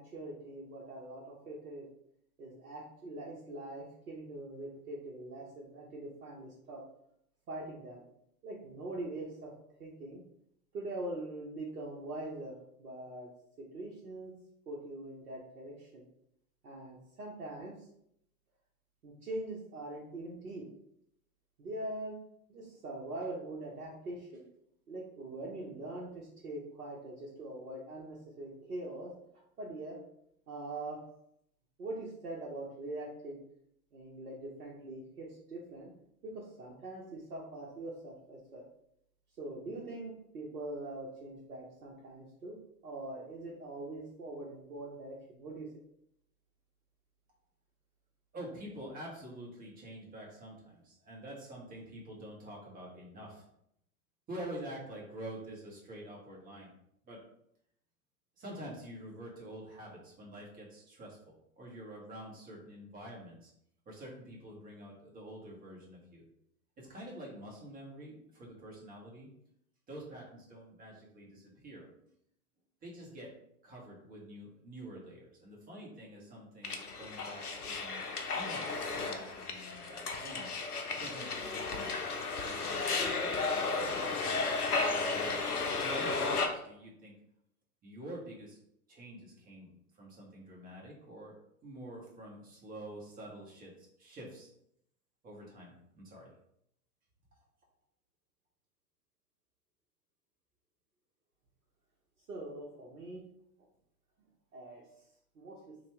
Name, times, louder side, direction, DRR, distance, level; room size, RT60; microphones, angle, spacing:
voice 1, 0.0-1.9 2.4-6.8 7.5-8.0 8.4-9.5 9.8-10.2 10.7-13.3 13.6-14.3 14.7-16.0 16.6-17.9 19.0-20.7 21.6-22.2 22.5-24.4 24.9-29.1 29.6-30.0 30.5-31.0 31.8-33.4 33.9-35.9 36.2-38.7 39.4-42.6 42.8-45.7 102.3-103.2 104.5-104.8 105.3-105.6, right 2 dB, 75° right, -4 dB, 0.8 m, -43 dB
voice 2, 48.3-53.5 54.3-56.8 57.0-57.2 58.4-63.5 63.9-66.2 66.8-69.3 69.9-72.0 72.8-73.3 73.6-80.5 80.9-81.9 82.4-84.2 84.8-85.4 85.8-87.1 87.8-88.6 88.9-91.4 91.6-94.5 95.2-96.3, right 1 dB, 20° right, -3 dB, 0.9 m, -47 dB
sound 1, 76.6-86.5, left 3 dB, 90° left, 0.6 m, -34 dB
2.7 x 2.3 x 3.2 m, 0.74 s
figure-of-eight pair, 95°, 44 cm